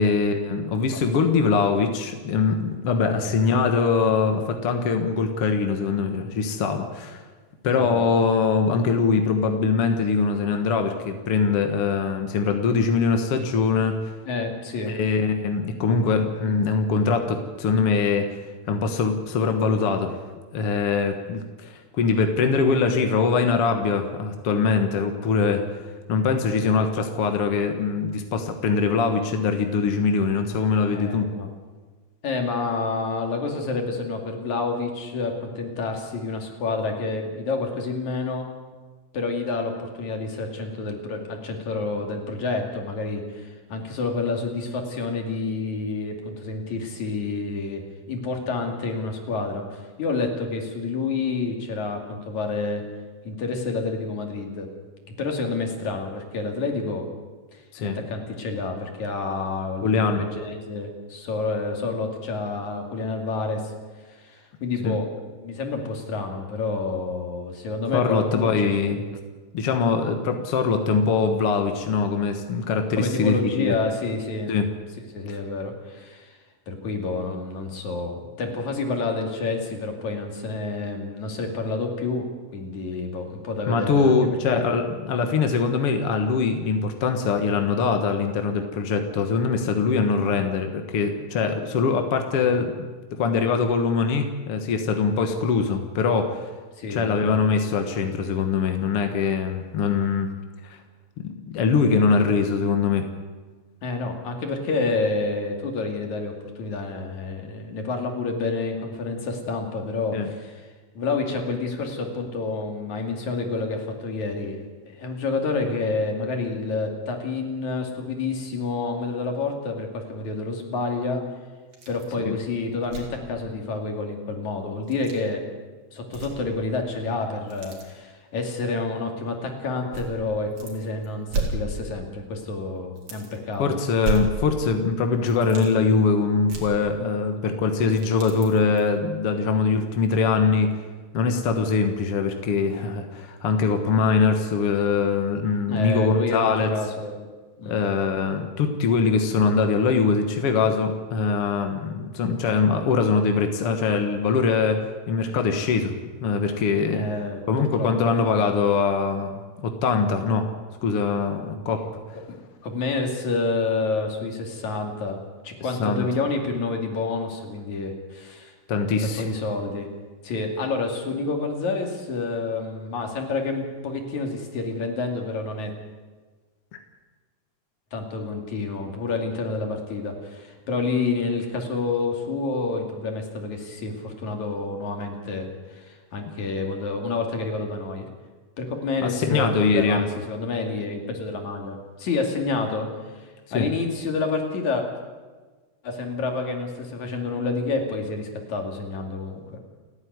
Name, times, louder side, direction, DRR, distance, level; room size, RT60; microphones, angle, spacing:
voice 1, 0.0-7.2 7.6-14.0 14.9-18.3 18.7-20.2 20.5-25.7 26.1-31.3 57.7-58.0 59.8-60.2 64.8-65.0 67.9-69.0 69.5-73.8 74.5-74.7 83.7-92.7 93.2-96.5 96.9-100.3 100.6-100.8 101.2-103.0 110.1-110.3 122.2-122.4 133.6-140.7 141.1-146.7 147.7-156.0 156.2-157.1 157.5-159.3 159.6-160.5 160.8-162.0 165.8-166.1 168.7-169.2 189.0-190.0 193.5-193.7, left 5 dB, 55° left, 5 dB, 2.2 m, -22 dB
voice 2, 14.3-14.9 30.9-31.5 32.2-38.5 39.1-47.8 48.1-52.8 53.3-54.7 55.2-57.1 57.5-63.7 64.1-69.1 73.0-74.5 75.1-76.4 76.7-84.6 96.8-97.4 103.8-110.6 111.0-121.2 121.9-125.4 125.9-133.8 137.0-137.1 144.6-145.0 145.7-147.3 147.6-147.8 156.9-157.9 161.7-161.9 162.3-162.4 162.6-165.2 165.4-168.6 168.9-169.9 170.2-175.7 177.9-188.1 188.6-194.9 195.8-199.6, left 3 dB, 75° left, 3 dB, 3.9 m, -29 dB
sound 1, 121.7-122.2 122.5-122.6 122.8-123.2 124.7-125.2 126.0-126.6 127.0-127.9 128.7-128.8 129.9-130.8 131.0-132.2 132.5-132.6 133.0-133.5 134.0-134.8 135.2-135.7 136.5-137.4 137.7-138.9 139.4-139.5 140.0-140.1, right 3 dB, 80° right, 4.8 m, -33 dB
29.5 x 9.8 x 9.5 m, 1.3 s
omnidirectional pair, 3.4 m